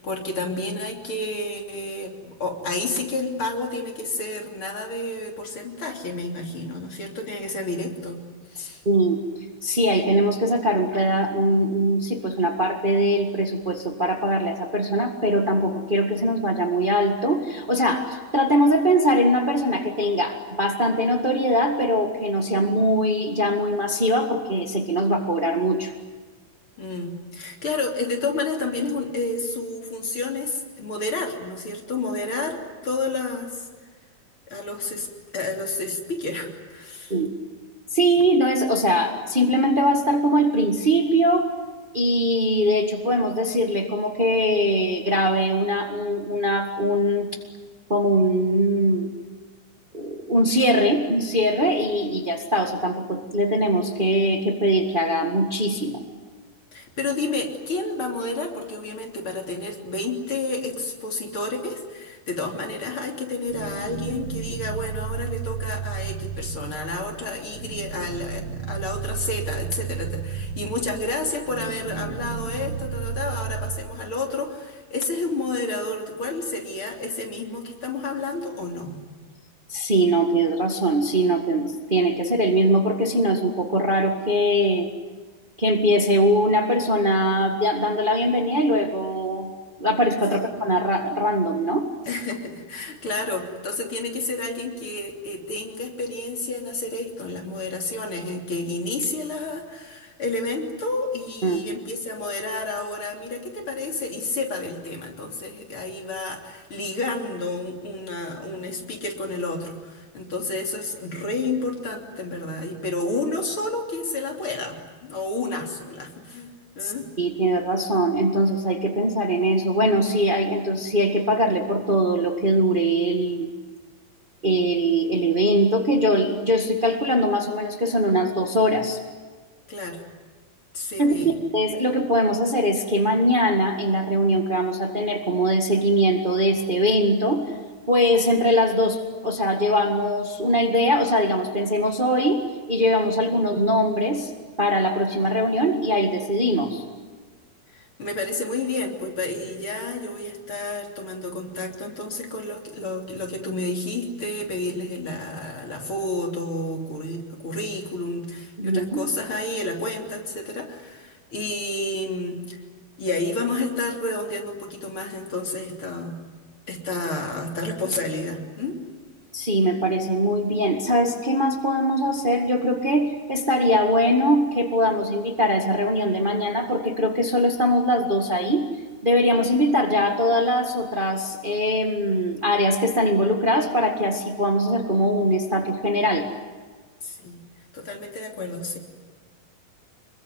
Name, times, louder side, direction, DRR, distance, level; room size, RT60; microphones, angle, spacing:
voice 1, 0.0-8.2 8.5-8.8 26.8-33.7 34.5-35.1 35.3-37.2 56.7-79.0 90.3-90.5 92.1-117.2 129.7-130.0 130.7-131.4 143.3-143.4 147.7-162.6 163.0-166.2 166.7-168.8 187.0-187.4 187.7-188.8, left 2 dB, 35° left, 1 dB, 3.6 m, -30 dB
voice 2, 8.8-9.2 9.6-25.9 37.1-37.3 37.9-41.4 41.9-47.3 47.9-49.1 49.9-56.0 79.7-84.9 85.6-89.5 89.8-91.9 101.4-101.6 116.8-116.9 117.2-123.5 124.4-129.0 131.0-137.5 137.9-144.3 144.6-146.8 158.6-159.1 169.3-178.7 179.0-186.3, equal, 80° right, 2 dB, 0.4 m, -21 dB
sound 1, 63.5-73.8, right 7 dB, 50° right, 2.2 m, -32 dB
27.0 x 22.5 x 9.6 m, 1.4 s
omnidirectional pair, 4.5 m